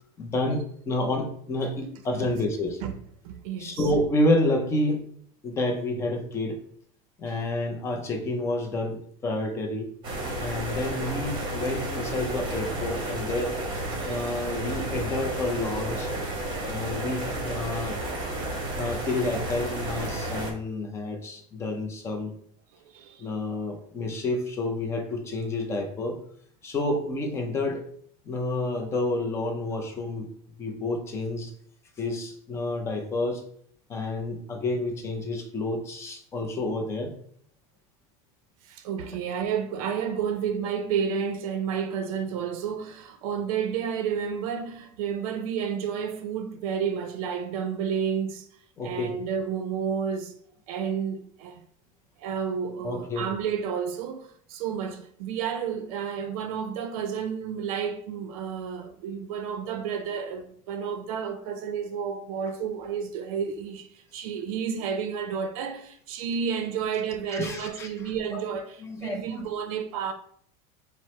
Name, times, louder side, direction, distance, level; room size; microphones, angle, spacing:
voice 1, 0.2-2.8 3.6-5.0 5.4-6.6 7.2-9.9 10.4-13.6 14.0-16.1 16.7-18.0 18.8-22.3 23.2-26.2 26.6-27.8 28.3-30.3 30.6-31.5 32.0-33.4 33.9-37.1 48.8-49.1 52.8-53.3 67.3-67.9 68.3-68.4 68.8-69.4, left 2 dB, 15° left, 0.4 m, -29 dB
voice 2, 3.2-3.9 7.3-7.5 22.9-23.3 38.7-48.5 48.8-50.3 50.7-51.6 52.2-70.1, right 7 dB, 75° right, 0.5 m, -31 dB
sound 1, 10.0-20.5, right 1 dB, 25° right, 0.8 m, -32 dB
4.5 x 2.0 x 4.1 m
cardioid pair, 180°, 18 cm